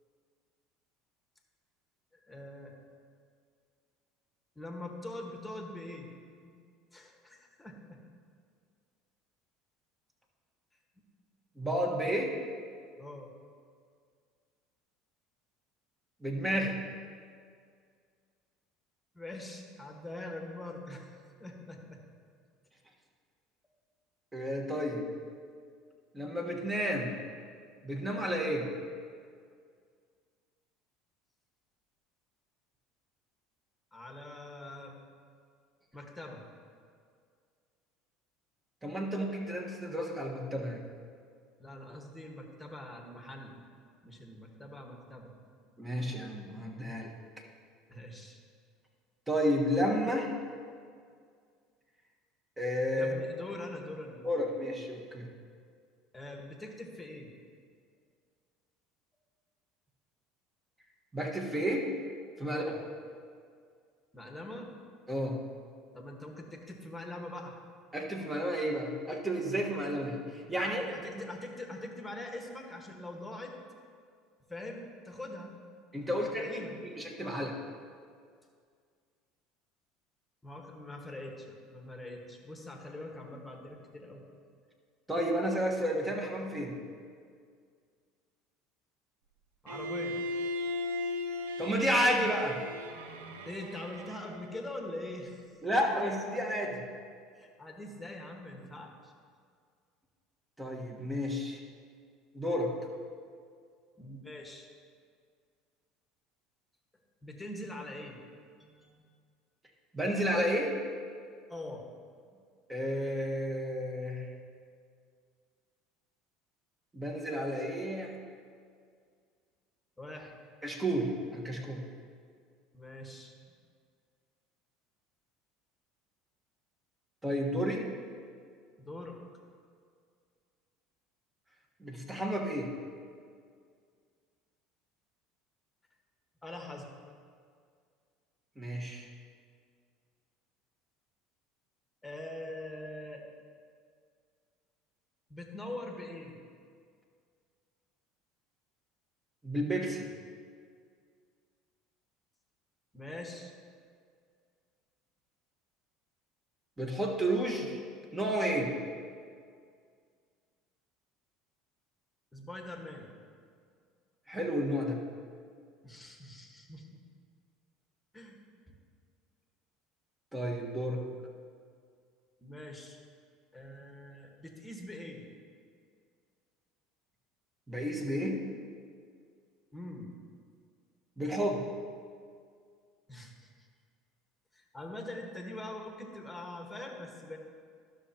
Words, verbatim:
آه لما بتقعد بتقعد بايه؟ بقعد بايه؟ اه بدماغي. ماشي عديها لك برضه. آه طيب، لما بتنام بتنام على ايه؟ على مكتبة. طب ما انت ممكن تنام تسند راسك على المكتبه يعني. لا لا، قصدي المكتبة المحل، مش المكتبة مكتبة. ماشي يا عم هعديها لك. ماشي. طيب لما يا آه ابني دور انا دور انا دورك ماشي اوكي. آه بتكتب في ايه؟ بكتب في ايه؟ في مقلمه. مقلمة؟ اه. طب انت ممكن تكتب في مقلمة بقى. اكتب في مقلمه ايه بقى؟ اكتب ازاي في مقلمه يعني؟ عادي، هتكتب هتكتب هتكتب عليها اسمك عشان لو ضاعت، فاهم، تاخدها انت قلت اكتب تلاقيها. ايه مش اكتب على. ما هو ما فرقتش ما فرقتش بص، خلي بالك عمال بعدلك كتير قوي. طيب انا اسالك سؤال، بتعمل حمام فين؟ عربية. طب ما دي عادي بقى. ايه انت عملتها قبل كده ولا ايه؟ لا بس دي عادي. عادي ازاي يا عم، ما ينفعش. طيب ماشي دورك. ماشي. بتنزل على ايه؟ بنزل على ايه؟ اه آه... بنزل على ايه؟ واحد. كشكول، على الكشكول. ماشي. طيب دوري. دورك. بتستحمى بايه؟ على حسب. ماشي. آه... بتنور بايه؟ بالبيبسي. ماشي. بتحط روج نوعه ايه؟ سبايدر مان. حلو النوع ده. طيب دورك. ماشي. آه... بتقيس بايه؟ بقيس بايه؟ امم بالحب. عامة انت دي بقى ممكن تبقى فاهم بس بقى.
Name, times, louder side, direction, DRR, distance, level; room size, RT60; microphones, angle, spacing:
voice 1, 2.1-2.8 4.5-6.1 6.4-6.5 6.9-8.0 12.9-13.3 19.1-21.1 21.4-22.0 33.9-34.9 35.9-36.4 41.6-43.6 44.0-45.3 47.9-48.4 52.9-54.3 56.1-57.3 62.4-62.8 64.1-64.7 65.9-67.6 70.6-73.5 74.5-75.5 76.1-76.8 80.4-84.3 89.6-90.6 93.4-95.8 97.3-99.1 104.0-104.7 107.2-108.2 108.6-109.0 111.5-111.9 120.0-120.4 122.7-123.5 128.8-129.2 136.4-136.9 142.0-143.2 145.3-146.4 152.9-153.5 162.3-163.1 165.8-167.0 168.1-168.4 168.7-168.8 172.4-173.0 173.5-175.2 179.7-180.1 183.1-183.7 184.5-187.4, left 1 dB, 10° left, 1 dB, 1.5 m, -43 dB
voice 2, 11.6-12.3 16.2-16.8 24.3-25.0 26.1-27.2 27.8-28.7 38.8-40.8 45.8-47.1 49.3-50.3 52.6-53.2 54.2-55.3 61.1-61.9 62.4-62.7 65.1-65.4 67.9-70.8 75.9-77.6 85.1-86.8 91.6-92.6 95.6-96.8 100.6-101.6 102.3-102.7 109.9-110.8 112.7-114.3 116.9-118.1 120.6-121.8 127.2-127.9 131.8-132.7 138.6-139.1 149.4-150.1 156.8-157.8 158.1-158.7 164.3-165.0 170.3-171.0 177.7-178.4 181.2-181.6, equal, 15° right, 0 dB, 1.5 m, -31 dB
Bowed string instrument, 89.7-94.6, left 2 dB, 85° right, 0.5 m, -37 dB
12.5 x 6.4 x 2.9 m, 2.1 s
hypercardioid pair, 80°, 0 cm